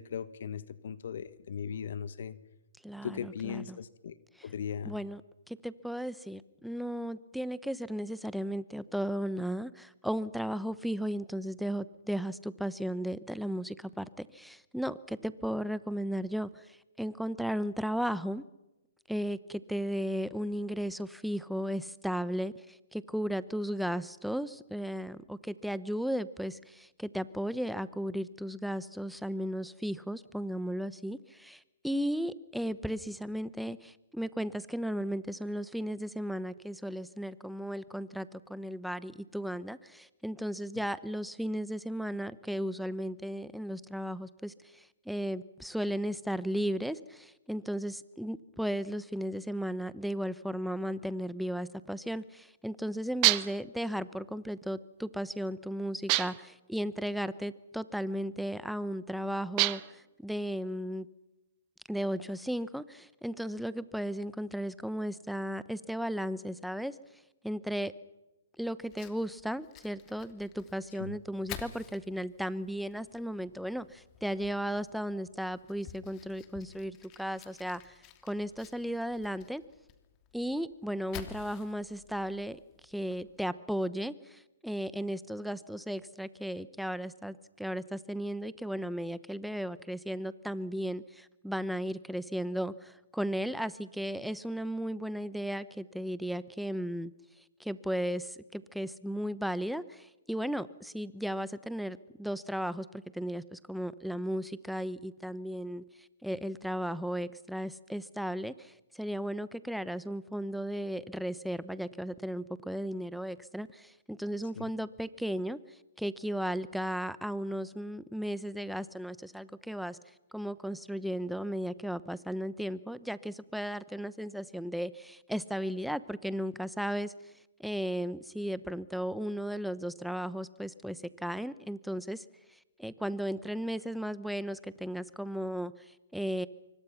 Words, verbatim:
Creo que en este punto de de mi vida, no sé, ¿tú qué Claro, claro. piensas que podría? Bueno, ¿qué te puedo decir? No tiene que ser necesariamente o todo o nada, o un trabajo fijo y entonces dejo- dejas tu pasión de, de la música aparte. No, ¿qué te puedo recomendar yo? Encontrar un trabajo eh, que te dé un ingreso fijo, estable, que cubra tus gastos eh, o que te ayude, pues, que te apoye a cubrir tus gastos, al menos fijos, pongámoslo así. Y, eh, precisamente me cuentas que normalmente son los fines de semana que sueles tener como el contrato con el bar y y tu banda. Entonces, ya los fines de semana, que usualmente en los trabajos, pues, eh, suelen estar libres, entonces, mm, puedes los fines de semana de igual forma mantener viva esta pasión. Entonces, en vez de dejar por completo tu pasión, tu música y entregarte totalmente a un trabajo de, mm, de ocho a cinco, entonces lo que puedes encontrar es como esta, este balance, ¿sabes? Entre lo que te gusta, ¿cierto? De tu pasión, de tu música, porque al final también hasta el momento, bueno, te ha llevado hasta donde está, pudiste construir, construir tu casa, o sea, con esto has salido adelante y bueno, un trabajo más estable que te apoye eh, en estos gastos extra que, que ahora estás, que ahora estás teniendo y que bueno, a medida que el bebé va creciendo, también van a ir creciendo con él. Así que es una muy buena idea que te diría que, mm, que puedes, que, que es muy válida. Y bueno, si ya vas a tener dos trabajos, porque tendrías pues como la música y, y también el, el trabajo extra es- estable, sería bueno que crearas un fondo de reserva, ya que vas a tener un poco de dinero extra. Entonces, un Sí, fondo pequeño que equivalga a unos mm, meses de gasto, ¿no? Esto es algo que vas como construyendo a medida que va pasando el tiempo, ya que eso puede darte una sensación de estabilidad, porque nunca sabes eh, si de pronto uno de los dos trabajos pues, pues se caen. Entonces, eh, cuando entren meses más buenos, que tengas como... eh,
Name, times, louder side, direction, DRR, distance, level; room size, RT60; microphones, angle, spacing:
voice 1, 0.0-2.4 3.0-4.2 4.4-5.0 71.0-71.2 114.6-114.7, left 8 dB, 65° left, 15 dB, 1.3 m, -38 dB
voice 2, 2.8-3.8 4.4-4.5 4.8-5.2 5.5-18.4 19.1-61.1 61.9-67.0 67.4-67.9 68.6-78.0 78.2-79.6 80.3-97.1 97.6-105.8 106.2-120.0 120.3-127.1 127.6-132.2 132.8-136.5, equal, ahead, 16 dB, 0.9 m, -35 dB
sound 1, 53.2-53.7 56.1-56.6 59.6-60.0, right 23 dB, 30° right, 0.9 m, -27 dB
Fire, 68.8-83.4, left 10 dB, 30° left, 2.7 m, -51 dB
26.5 x 24.0 x 5.8 m, 0.97 s
hypercardioid pair, 145°, 0 cm